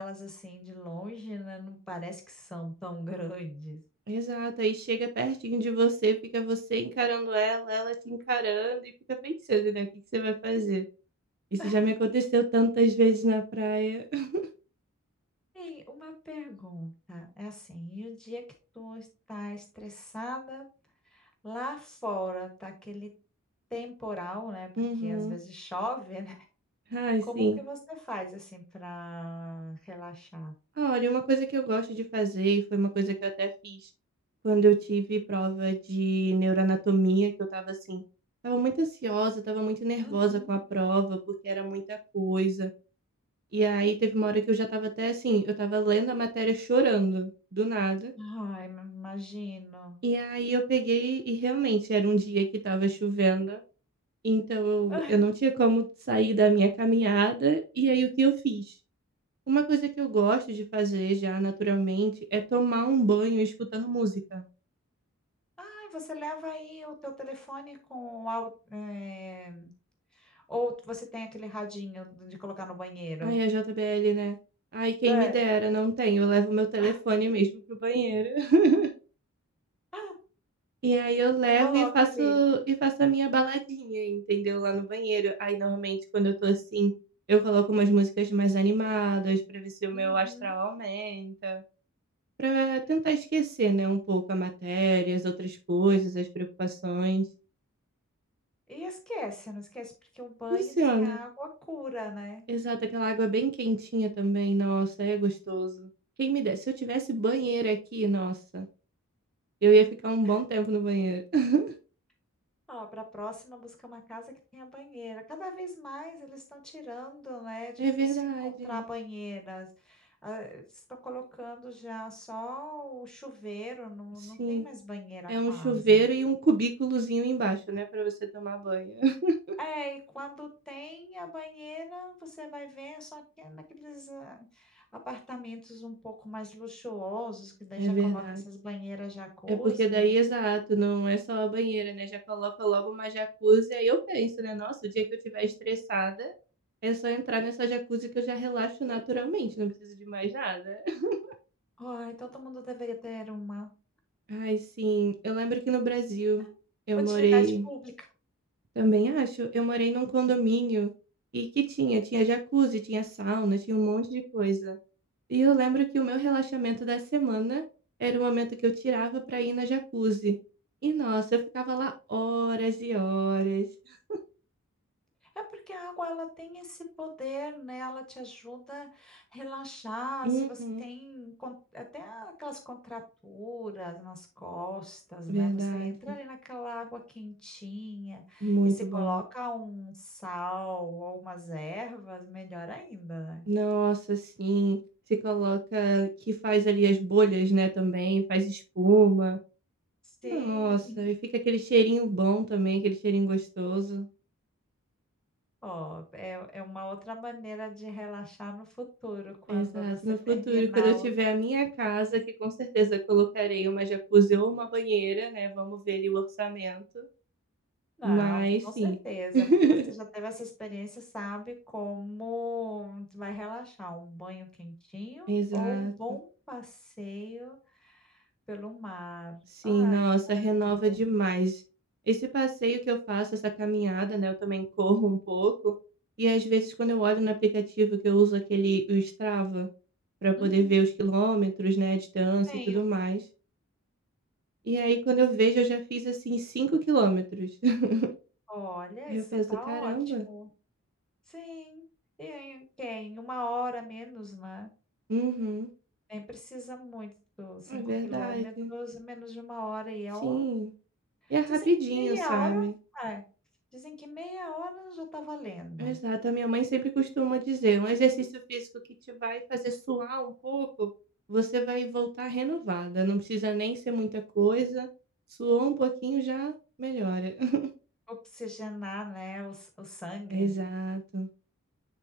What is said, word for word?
Elas, assim, de longe, né, não parece que são tão grandes. Exato, aí chega pertinho de você, fica você encarando ela, ela te encarando e fica pensando, né, o que que você vai fazer. Isso já me aconteceu tantas vezes na praia. Ei, uma pergunta, é assim, e o dia que tu está estressada, lá fora tá aquele temporal, né, porque às Uhum. vezes chove, né, Ai, como que sim. você faz, assim, pra relaxar? Ah, olha, uma coisa que eu gosto de fazer, e foi uma coisa que eu até fiz quando eu tive prova de neuroanatomia, que eu estava assim, estava muito ansiosa, estava muito nervosa com a Uhum. prova, porque era muita coisa. E aí teve uma hora que eu já estava até assim, eu estava lendo a matéria chorando, do nada. Ai, ma imagino. E aí eu peguei e realmente era um dia que estava chovendo, então eu não tinha como sair da minha caminhada, e aí o que eu fiz? Uma coisa que eu gosto de fazer já naturalmente é tomar um banho escutando música. Ai, você leva aí o teu telefone com al eh, ou você tem aquele radinho de colocar no banheiro? Ai, a J B L, né. Ai, quem me É. dera, não tenho, eu levo meu telefone mesmo para o banheiro. E aí eu levo e Coloca faço ali. e faço a minha baladinha, entendeu, lá no banheiro. Aí normalmente quando eu tô assim, eu coloco umas músicas mais animadas pra ver se o meu Uhum. astral aumenta, pra tentar esquecer, né, um pouco a matéria, as outras coisas, as preocupações. E esquece, não esquece, porque o banho diz que a Funciona. água cura, né. Exato, aquela água bem quentinha também, nossa, é gostoso. Quem me dera, se eu tivesse banheiro aqui, nossa, eu ia ficar um bom tempo no banheiro. Ó, para a próxima busca uma casa que tenha banheira. Cada vez mais eles estão tirando, né, é É difícil encontrar verdade. banheiras. Ah, estão colocando já só o chuveiro, não não tem Sim, mais banheira é um quase. chuveiro e um cubículozinho embaixo, né, pra você tomar banho. É, e quando tem a banheira, você vai ver, é só que é naqueles, hã, apartamentos um pouco mais luxuosos, que daí É já coloca verdade. essas banheiras É porque jacuzzi, daí né. exato, não é só a banheira, né, já coloca logo uma jacuzzi, aí eu penso, né: "Nossa, o dia que eu estiver estressada, é só entrar nessa jacuzzi que eu já relaxo naturalmente, não preciso de mais nada". Ai, todo mundo deveria ter uma Ai, sim. Eu lembro que no Brasil eu utilidade morei pública. também acho, eu morei num condomínio e que tinha tinha jacuzzi, tinha sauna, tinha um monte de coisa. E eu lembro que o meu relaxamento da semana era o momento que eu tirava pra ir na jacuzzi. E nossa, eu ficava lá horas e horas. É porque a água ela tem esse poder, né, ela te ajuda a relaxar, se você Uhum, tem con até aquelas contraturas nas costas, né, você entra verdade. ali naquela água quentinha e se Muito bom. coloca um sal ou umas ervas, melhor ainda, né. Nossa, sim. Se coloca que faz ali as bolhas, né, também, faz espuma. Sim. Nossa, e fica aquele cheirinho bom também, aquele cheirinho gostoso. Ó, é é uma outra maneira de relaxar no futuro, quando Exato. você No futuro, quando eu terminar o tiver a minha casa, que com certeza colocarei uma jacuzzi ou uma banheira, né, vamos ver ali o orçamento, Não, mas com sim. certeza, porque você já teve essa experiência, sabe como vai relaxar, um banho quentinho ou um Exato. bom passeio pelo mar. Sim, Ai, que nossa, renova maravilha. demais. Esse passeio que eu faço, essa caminhada, né, eu também corro um pouco, e às vezes quando eu olho no aplicativo que eu uso aquele o Strava, para poder ver Uhum. os quilômetros, né, a distância e tudo Tenho. mais. E aí quando eu vejo eu já fiz, assim, cinco quilômetros. Olha, Aí eu isso penso: tá "Caramba". ótimo. Sim, e em que em uma hora menos, né. Uhum. Nem precisa muito, É cinco verdade. quilômetros, menos de uma hora e é o Sim. E é dizem que rapidinho, meia hora sabe. é, dizem que meia hora já tá valendo. Exato, a minha mãe sempre costuma dizer: "Um exercício físico que te vai fazer suar um pouco, você vai voltar renovada, não precisa nem ser muita coisa, suou um pouquinho já melhora". Oxigenar, né, o s o sangue. Exato.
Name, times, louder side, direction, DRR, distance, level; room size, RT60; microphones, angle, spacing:
voice 1, 0.0-3.8 11.6-11.8 15.5-18.4 18.7-20.7 21.1-23.1 23.7-24.7 25.0-26.5 27.3-30.5 40.0-40.5 48.1-50.0 54.9-55.2 65.6-69.7 70.1-73.4 75.1-75.4 76.8-77.0 79.9-80.1 81.6-82.4 89.9-90.5 98.7-102.4 110.3-110.4 112.7-120.6 120.9-126.0 129.6-140.2 151.8-153.7 156.4-156.6 157.0-158.1 175.3-193.4 200.2-201.0 205.6-209.9 210.3-211.1 218.0-228.2 228.5-231.0 240.4-240.8 242.5-242.8 248.5-250.5 251.3-251.8 252.2-254.7 256.1-257.1 257.4-260.4 261.5-262.7 262.9-263.2 263.7-266.0 278.1-280.5, left 1 dB, 5° left, 3 dB, 1.3 m, -39 dB
voice 2, 4.1-8.9 9.2-9.9 10.1-10.8 11.5-14.4 24.8-25.4 26.9-27.6 30.8-33.8 34.4-38.0 38.4-41.2 41.4-42.7 43.5-48.1 50.0-53.6 54.2-58.6 59.5-64.4 73.2-74.4 74.7-78.9 80.8-86.9 87.3-91.6 92.4-97.2 100.5-101.2 102.5-105.9 106.2-108.7 109.6-111.7 117.8-118.8 124.4-124.7 125.3-129.3 137.8-138.4 139.5-146.3 146.8-151.3 154.3-156.5 156.9-157.6 158.8-160.9 161.3-164.8 165.3-167.6 168.0-170.3 170.8-173.7 180.2-180.8 185.3-185.9 188.4-189.2 193.5-194.8 195.1-199.4 200.2-201.1 201.5-204.1 209.5-217.1 218.0-219.0 219.3-219.9 225.3-225.9 229.6-231.6 232.1-235.7 236.2-239.7 240.2-243.2 244.7-248.1 249.1-250.2 255.1-255.7 257.7-258.7 260.2-260.7 261.3-262.7 265.8-268.7 269.1-270.9 271.3-274.9 275.4-277.7 280.3-281.3, right 3 dB, 45° right, 6 dB, 0.5 m, -27 dB
9.6 x 3.6 x 2.8 m, 0.34 s
head